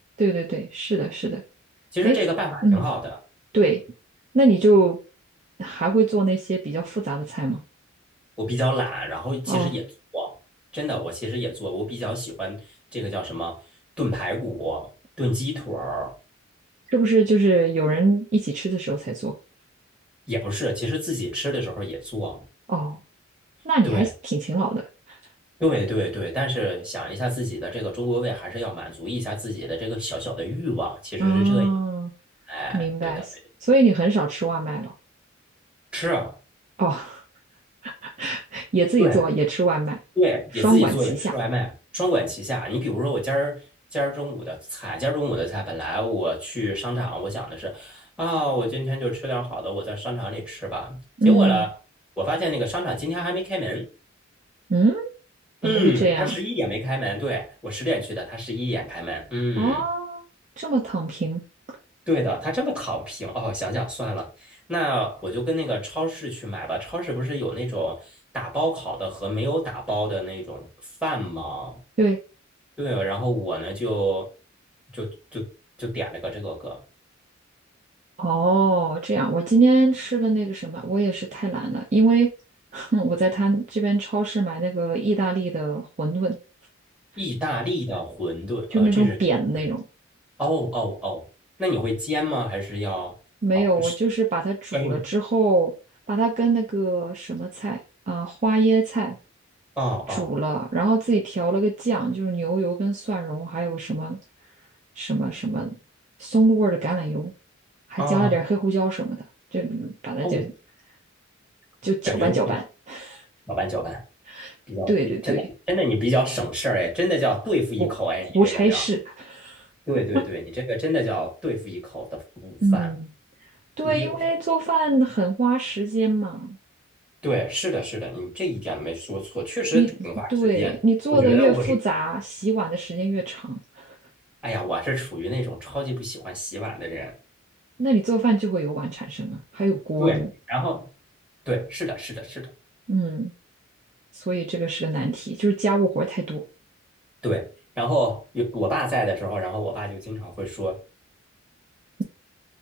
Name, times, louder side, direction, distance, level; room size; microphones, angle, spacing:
voice 1, 0.2-1.4 2.0-2.2 2.6-2.8 3.5-3.8 4.3-5.0 5.6-7.6 9.5-9.7 16.9-19.3 22.7-23.0 23.6-25.2 31.2-32.1 32.7-33.3 33.6-34.9 36.8-37.2 37.8-40.0 40.6-41.0 41.2-41.3 51.2-51.6 54.7-55.1 55.6-56.3 59.6-60.2 60.6-61.4 72.0-72.2 78.2-82.3 82.7-86.4 88.7-89.8 93.4-95.7 96.1-97.8 98.1-99.2 100.1-104.2 105.0-105.8 106.2-107.3 107.9-109.2 109.5-110.4 111.8-112.6 112.9-113.2 114.3-114.5 114.9-115.4 117.8-117.9 118.3-119.7 122.6-123.1 123.8-126.6 129.7-129.9 130.3-133.9 137.8-140.3 142.9-143.3 144.1-146.4, right 3 dB, 40° right, 0.5 m, -22 dB
voice 2, 1.9-3.2 8.4-9.8 10.1-10.3 10.7-12.6 12.9-13.6 14.0-14.9 15.2-16.1 20.3-22.4 23.8-24.1 25.6-31.7 32.5-33.2 35.9-36.4 39.0-39.2 40.2-43.6 43.9-51.0 51.2-51.7 52.2-53.8 55.6-59.8 62.1-70.7 71.0-71.8 72.8-74.3 74.9-75.5 75.8-76.8 87.2-89.2 90.4-91.3 91.6-93.1 93.5-93.9 94.7-95.0 99.8-100.4 108.0-108.4 110.2-110.5 112.0-112.3 113.5-114.0 114.7-114.9 115.2-115.4 115.7-118.8 119.9-122.9 123.8-124.2 127.2-130.3 130.5-130.7 131.1-131.7 134.4-137.1 140.0-140.9 141.5-142.5 147.2-147.5 147.8-150.8, equal, 5° right, 1.8 m, -27 dB
3.4 x 2.8 x 2.4 m
head